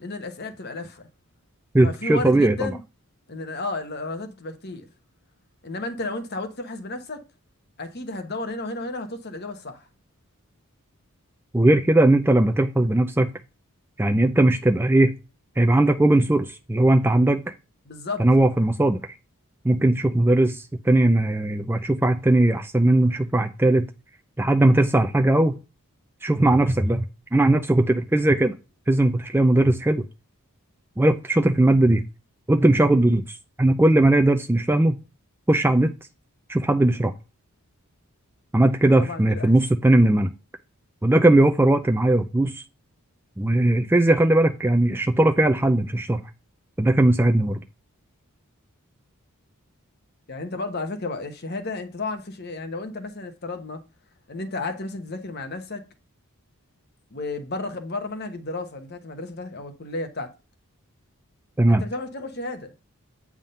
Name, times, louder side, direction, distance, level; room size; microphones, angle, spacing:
voice 1, 0.0-1.1 1.8-2.8 3.3-4.9 5.6-7.2 7.8-9.9 17.9-18.3 39.0-39.5 50.3-53.8 54.3-55.8 57.1-60.3 61.7-62.7, left 2 dB, 45° left, 1.1 m, -33 dB
voice 2, 1.7-2.7 11.5-13.3 14.0-15.1 15.6-17.5 18.2-19.0 19.6-23.9 24.4-25.6 26.2-27.1 27.3-28.5 28.9-30.0 31.0-32.0 32.5-35.0 35.5-35.9 36.5-37.1 38.5-40.3 41.0-42.6 43.4-46.2 46.8-47.6 61.6-61.8, right 1 dB, 10° right, 0.4 m, -19 dB
9.0 x 3.7 x 5.4 m
head